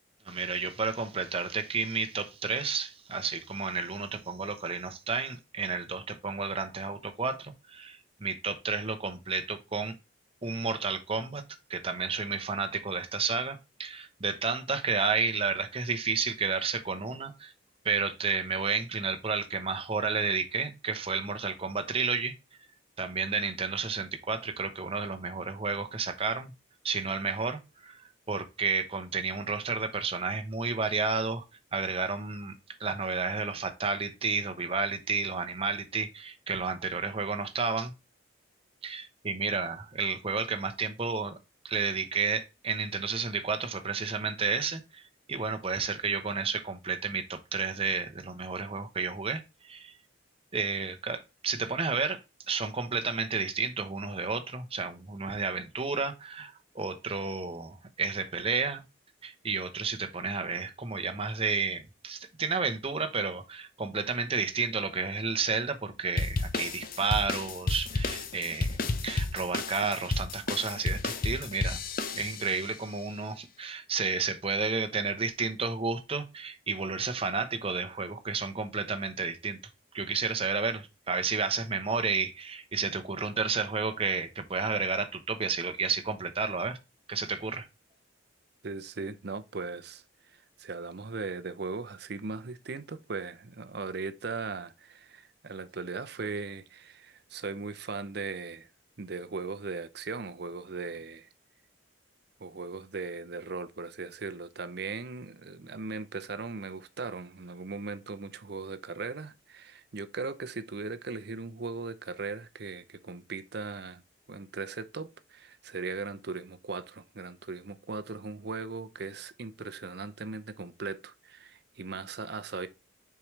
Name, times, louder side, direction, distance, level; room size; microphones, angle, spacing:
voice 1, 0.3-9.9 10.4-11.4 11.7-17.5 17.8-22.3 23.0-26.5 26.8-31.4 31.7-32.5 32.8-37.9 38.8-41.4 41.6-45.0 45.3-49.9 50.5-52.2 52.5-58.8 59.2-68.8 69.0-71.8 72.1-79.6 79.9-86.8 87.1-87.7, right 4 dB, 30° right, 0.9 m, -31 dB
sound 1, 66.2-72.7, left 3 dB, 45° left, 0.7 m, -32 dB
voice 2, 88.6-90.0 90.6-98.7 99.0-101.3 102.4-114.0 114.3-122.7, right 4 dB, 55° right, 0.6 m, -38 dB
6.8 x 4.7 x 3.2 m
head